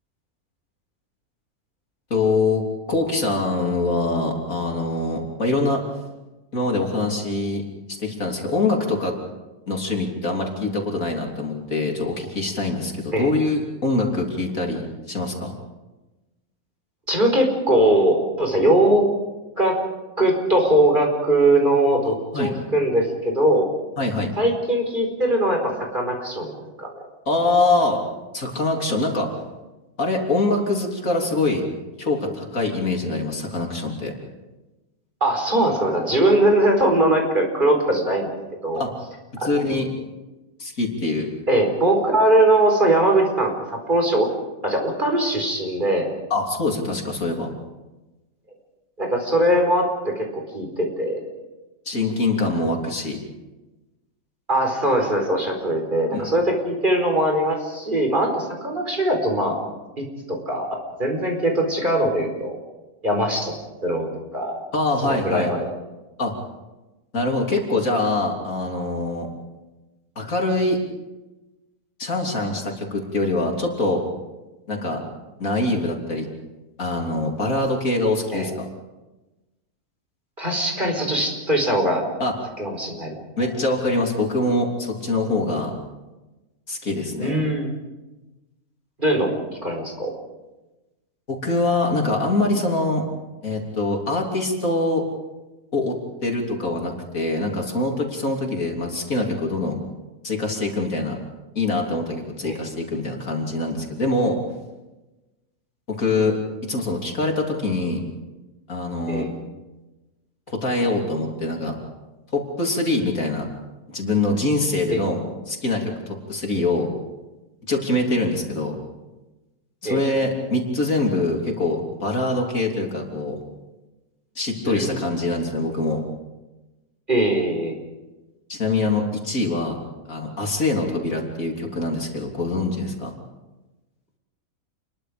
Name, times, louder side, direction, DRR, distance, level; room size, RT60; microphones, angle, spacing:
voice 1, 2.1-2.6 2.9-5.8 6.5-7.6 8.0-9.1 9.7-15.5 22.3-22.5 24.0-24.3 27.3-28.0 28.3-29.3 30.0-31.7 32.0-34.1 38.7-38.9 39.4-39.9 40.6-41.3 46.3-47.5 51.9-53.2 56.1-56.2 64.7-65.5 66.2-66.3 67.1-69.3 70.2-70.8 72.0-74.0 74.7-75.0 75.4-76.3 76.8-78.7 82.2-82.3 83.4-85.7 86.7-87.4 91.3-93.1 93.4-95.0 95.7-95.9 96.2-99.8 100.2-101.2 101.6-104.4 105.9-106.3 106.7-108.0 108.7-109.3 110.5-111.8 112.3-113.5 113.9-116.9 117.7-118.8 119.8-123.4 124.4-126.0 128.5-129.8 130.1-133.1, left 2 dB, 65° left, 1 dB, 3.7 m, -24 dB
voice 2, 17.1-19.1 19.6-19.8 20.2-23.7 24.4-26.9 35.2-38.3 38.6-38.8 39.4-39.5 41.5-44.3 44.6-46.1 49.0-51.2 54.5-59.6 60.0-62.6 63.0-63.5 63.8-64.1 64.3-64.6 65.0-65.7 78.3-78.5 80.4-82.0 82.6-83.4 87.2-87.7 89.0-89.3 89.6-90.1 102.4-102.6 109.1-109.3 114.9-115.1 116.5-116.6 119.8-120.0 124.7-124.9 127.1-127.8, right 1 dB, 30° right, 2 dB, 5.0 m, -21 dB
29.0 x 22.0 x 5.2 m, 1.1 s
omnidirectional pair, 1.6 m